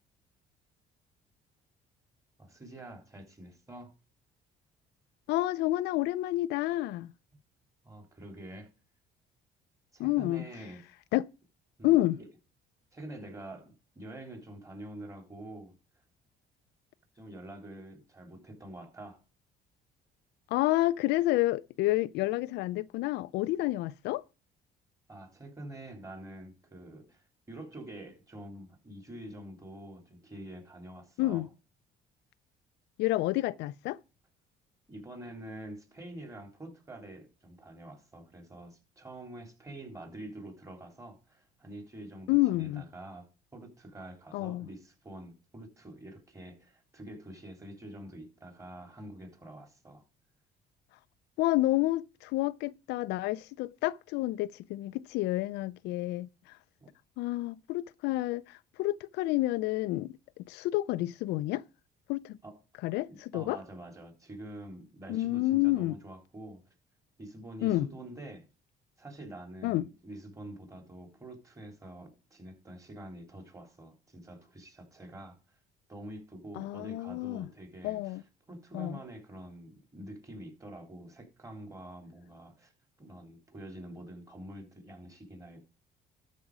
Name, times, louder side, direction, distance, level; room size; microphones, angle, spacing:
voice 1, 2.4-3.9 7.8-8.7 9.9-10.8 11.8-12.3 12.9-15.7 17.2-19.2 25.1-31.5 34.9-43.3 43.5-50.0 56.8-56.9 62.4-62.6 63.1-66.7 67.2-68.5 69.0-75.6 75.9-82.7 83.0-85.6, right 1 dB, 20° right, 3.6 m, -46 dB
voice 2, 5.3-7.1 10.0-10.4 11.1-11.3 11.8-12.2 20.5-24.2 31.2-31.5 33.0-34.0 42.3-42.8 44.3-44.7 51.4-56.6 57.2-61.6 62.1-62.4 62.8-63.6 65.1-65.9 67.6-67.9 69.6-69.9 76.6-77.5 77.8-78.2 78.7-79.0, left 17 dB, 85° left, 0.4 m, -29 dB
13.0 x 5.0 x 4.8 m
cardioid pair, 110°, 17 cm